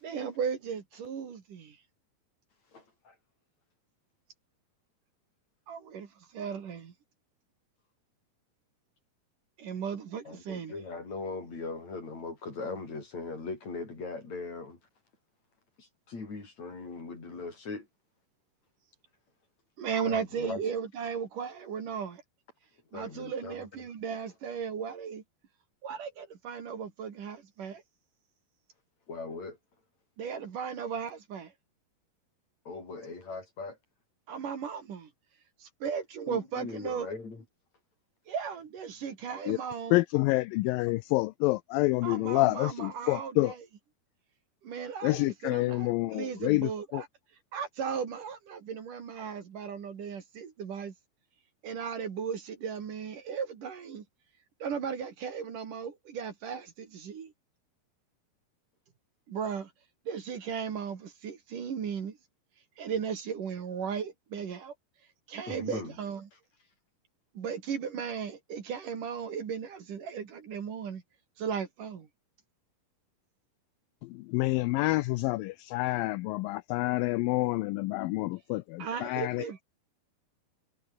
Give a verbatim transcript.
Damn, bro, it's just Tuesday. I'm ready for Saturday. And motherfucking Sunday. Yeah, I know I won't be on here no more because I'm just sitting here looking at the goddamn T V stream with the little shit. Man, when I tell you everything was quiet, Renard. My two little nephews downstairs, why they why they got to find over a fucking hotspot? Why what? They had to find over a hotspot. Over a hotspot? On my mama. Spectrum was fucking up. Yeah, that shit came yeah, on. Spectrum had the game fucked up. I ain't gonna even lie. That shit fucked up. Man, that shit came on. Listen, I, I told my, I'm not finna run my eyes about on no damn six device and all that bullshit there, man. Everything. Don't nobody got cable no more. We got five sticks of shit. Bro, that shit came on for sixteen minutes and then that shit went right back out. Came mm-hmm. back on. But keep in mind, it came on, it been out since eight o'clock in the morning to like four. Man, mine was out at five, bro. By five that morning, about motherfucking five.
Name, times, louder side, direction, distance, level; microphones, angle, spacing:
voice 1, 0.0-1.8 5.7-6.9 9.6-10.8 19.8-22.2 22.9-25.2 25.8-27.8 30.2-31.5 34.3-35.1 35.6-37.1 38.3-40.0 42.0-43.6 44.6-47.1 47.5-50.9 51.6-54.0 54.6-57.3 59.3-59.7 60.1-62.2 62.8-64.7 65.3-66.3 67.4-71.0 71.4-72.1 78.8-79.6, right 7 dB, 55° right, 4.0 m, -36 dB
voice 2, 2.7-3.2 10.3-14.8 15.8-17.9 20.0-20.6 22.9-23.9 29.1-29.6 32.7-33.8 36.3-37.4 40.9-41.0 65.5-66.0, left 3 dB, 45° left, 7.2 m, -40 dB
voice 3, 39.9-43.6 45.0-47.0 74.0-79.6, left 20 dB, 85° left, 2.0 m, -28 dB
omnidirectional pair, 4.6 m